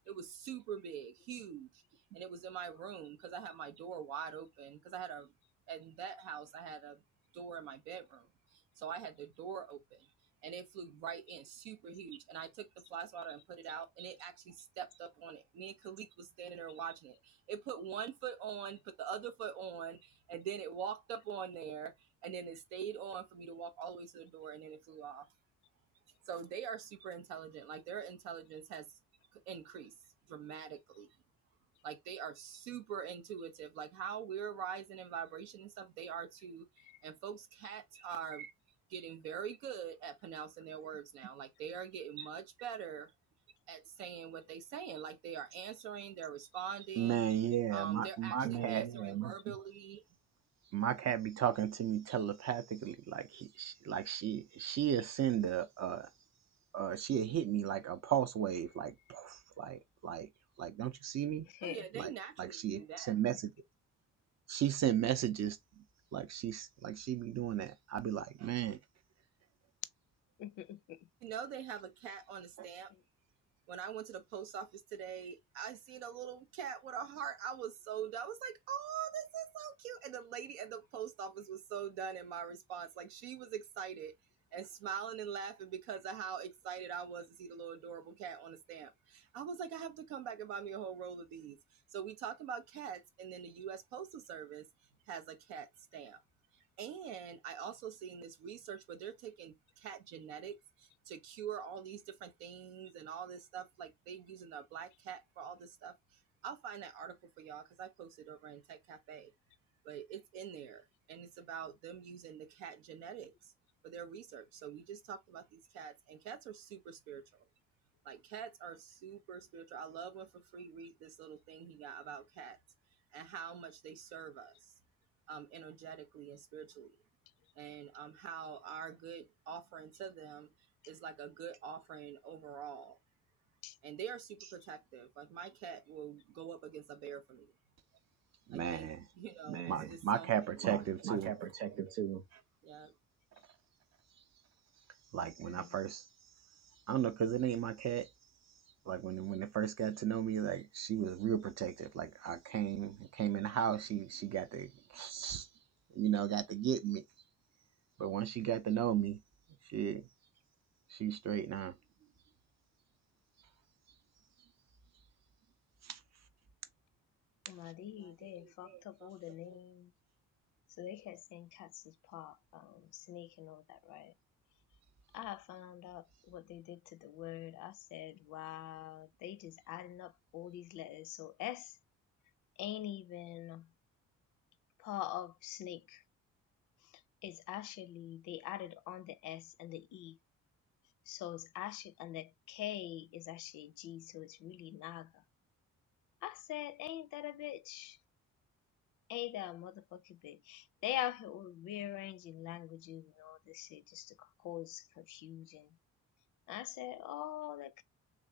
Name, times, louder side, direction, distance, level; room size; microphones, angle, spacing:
voice 1, 0.1-1.8 2.1-5.3 5.7-7.0 7.3-8.3 8.5-10.1 10.4-21.9 22.2-25.3 26.3-28.9 29.3-29.9 30.3-31.1 31.8-36.7 37.0-38.5 38.9-43.1 43.7-47.2 47.7-50.0 61.6-63.1 71.2-72.9 73.7-84.1 84.5-91.6 91.9-94.7 95.1-96.2 96.8-106.0 106.4-109.3 109.8-113.5 113.8-117.4 118.0-122.6 123.1-124.7 125.3-127.0 127.6-130.5 130.9-133.0 133.8-137.5 138.5-142.2 142.6-142.9, right 8 dB, 85° right, 0.6 m, -44 dB
voice 2, 47.0-48.8 50.7-56.1 56.7-60.3 60.6-61.5 61.9-62.1 62.4-63.5 64.5-65.6 66.1-68.8 138.5-139.0 139.7-141.3 145.1-146.0 146.9-148.1 148.9-155.5 156.0-157.0 158.0-159.2 159.7-160.0 160.9-161.7 165.9-166.0, right 10 dB, 45° right, 0.6 m, -35 dB
voice 3, 61.5-61.8 70.4-71.0 133.6-133.7 145.4-145.8 167.5-169.9 170.8-174.1 175.1-181.7 182.6-183.7 184.8-186.0 187.2-190.2 191.1-195.2 196.2-198.0 199.1-205.7 206.5-207.8, left 13 dB, 50° left, 0.4 m, -44 dB
3.1 x 2.5 x 2.6 m
hypercardioid pair, 45°, 39 cm